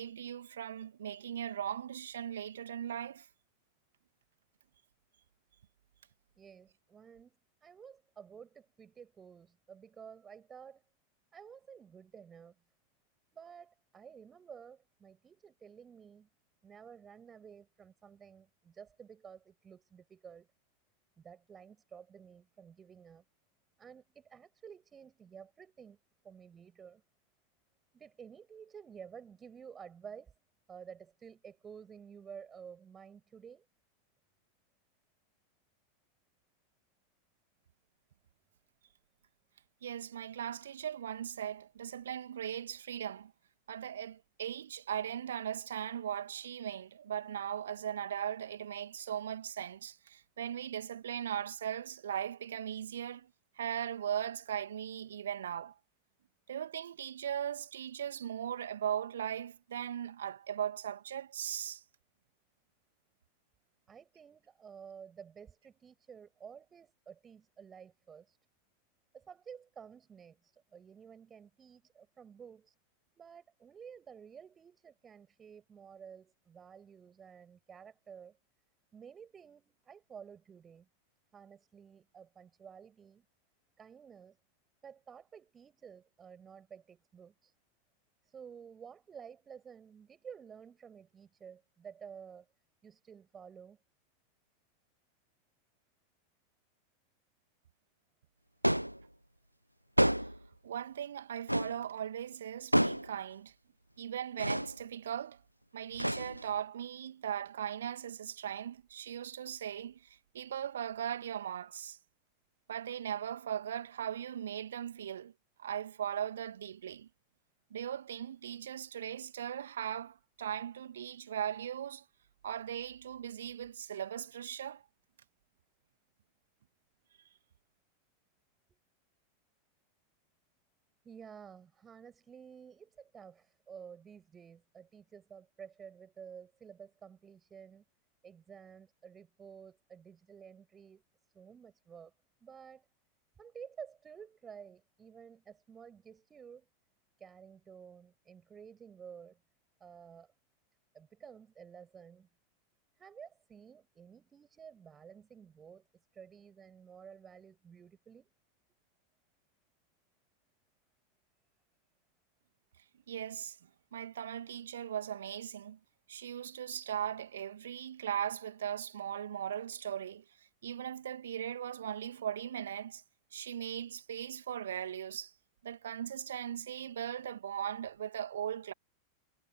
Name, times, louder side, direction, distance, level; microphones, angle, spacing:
voice 1, 0.0-3.3 39.8-43.3 43.7-53.3 53.6-55.7 56.5-61.8 100.2-100.3 100.6-103.5 104.0-105.4 105.7-112.0 112.7-115.3 115.6-117.1 117.7-122.0 122.4-124.8 163.1-163.6 163.9-165.8 166.1-173.0 173.3-175.3 175.6-178.7, right 9 dB, 65° right, 2.5 m, -38 dB
voice 2, 6.4-7.4 7.6-10.8 11.3-12.6 13.3-16.3 16.6-20.5 21.2-23.2 23.8-26.0 26.2-27.0 27.9-30.3 30.7-33.7 63.9-68.4 69.1-72.8 73.2-78.4 78.9-80.9 81.3-83.3 83.8-84.4 84.8-87.5 88.2-92.5 92.8-93.8 131.0-137.8 138.2-141.0 141.3-142.1 142.4-142.9 143.4-146.7 147.2-149.4 149.8-150.3 150.9-152.3 153.0-155.9 156.1-158.3, right 7 dB, 20° right, 7.1 m, -52 dB
sound 1, 98.6-99.0 100.0-100.5 101.5-101.8 102.7-103.1 104.4-104.8 105.9-106.6, equal, 90° right, 1.2 m, -29 dB
figure-of-eight pair, 90°, 0 cm